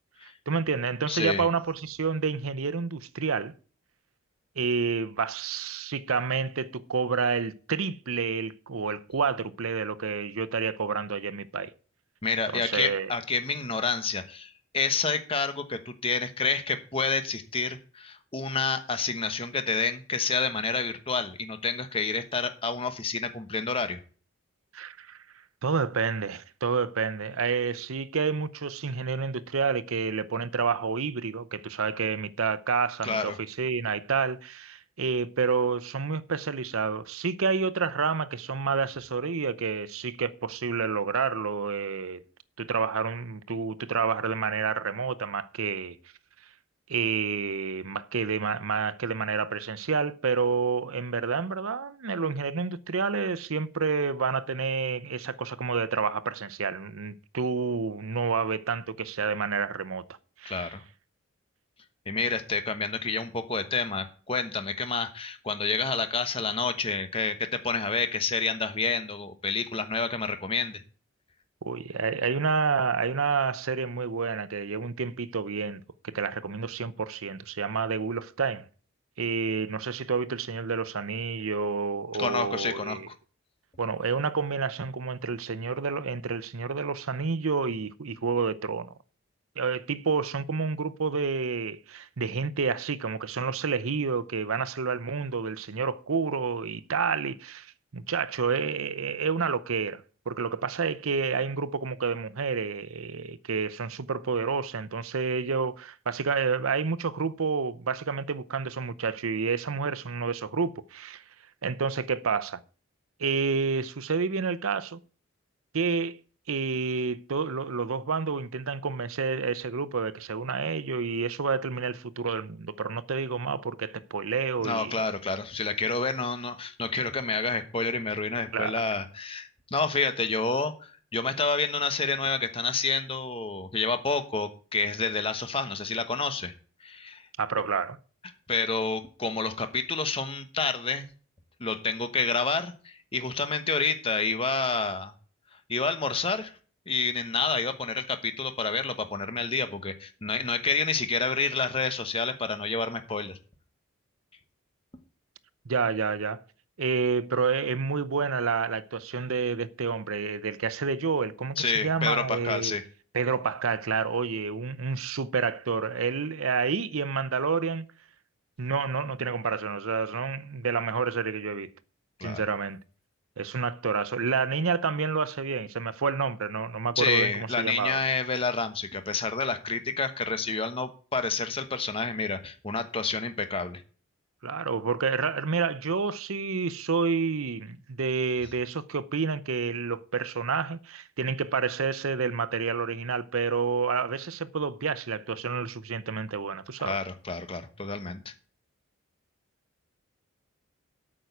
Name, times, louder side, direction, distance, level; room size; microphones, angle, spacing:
voice 1, 0.5-3.5 4.6-11.7 12.5-13.1 24.7-25.2 25.6-42.2 42.6-46.0 46.9-60.0 60.4-60.7 71.6-78.6 79.2-83.1 83.8-88.9 89.6-111.2 111.6-112.6 113.2-115.0 115.7-116.2 116.5-125.0 128.5-128.8 137.4-138.0 155.7-156.4 156.8-162.8 163.1-167.9 168.6-171.7 172.2-172.8 173.4-178.0 184.4-197.0, right 5 dB, 90° right, 0.7 m, -29 dB
voice 2, 1.1-1.4 12.2-24.0 33.0-33.4 60.4-60.8 62.1-70.8 82.2-83.0 124.6-136.5 136.8-137.2 138.5-141.0 141.6-145.1 145.7-146.5 146.9-153.4 161.6-162.8 172.2-172.4 177.0-183.8 196.8-198.3, left 4 dB, 25° left, 1.1 m, -29 dB
8.7 x 6.2 x 8.2 m
head